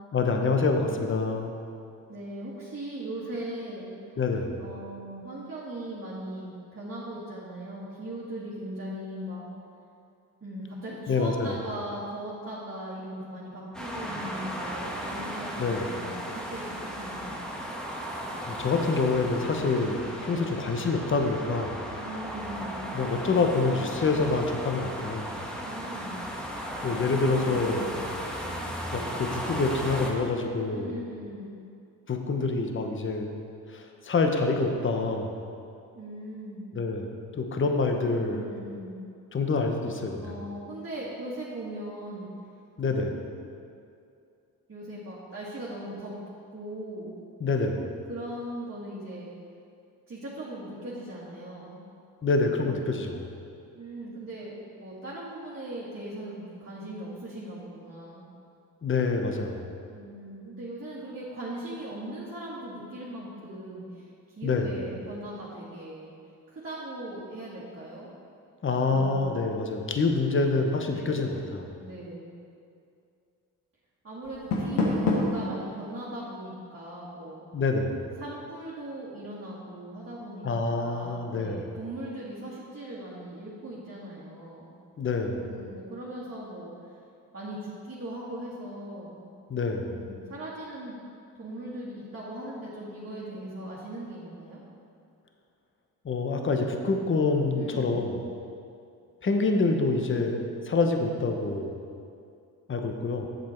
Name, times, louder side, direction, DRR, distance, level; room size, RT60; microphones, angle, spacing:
voice 1, 0.1-1.5 4.2-4.6 11.1-11.5 15.6-15.9 18.5-21.8 22.9-25.3 26.8-27.9 28.9-30.9 32.1-33.3 33.7-35.3 36.7-38.4 39.3-40.3 42.8-43.2 47.4-47.9 52.2-53.2 58.8-59.7 64.4-64.7 68.6-71.7 77.5-78.0 80.4-81.7 85.0-85.5 89.5-90.0 96.0-98.2 99.2-101.8 102.7-103.3, left 3 dB, 30° left, 4 dB, 1.0 m, -26 dB
voice 2, 2.1-4.1 4.6-9.5 10.4-17.4 20.2-20.6 22.0-22.9 25.6-26.2 26.9-27.1 27.5-27.8 30.6-31.5 35.9-36.7 38.3-39.0 40.2-42.3 42.8-42.9 44.7-46.1 46.5-47.2 48.1-49.3 50.1-51.8 53.8-58.3 59.9-64.1 64.4-66.1 66.5-68.1 68.9-69.3 70.9-71.3 71.8-72.3 74.0-77.5 78.2-84.7 85.5-86.7 87.3-89.2 89.9-91.0 91.4-94.6 97.6-98.1, right 1 dB, 35° right, -7 dB, 2.0 m, -39 dB
sound 1, 13.7-30.1, equal, ahead, 1.5 m, -36 dB
Door, 74.2-75.5, left 2 dB, 90° left, 1.4 m, -26 dB
8.0 x 7.3 x 4.5 m, 2.4 s
supercardioid pair, 70°, 38 cm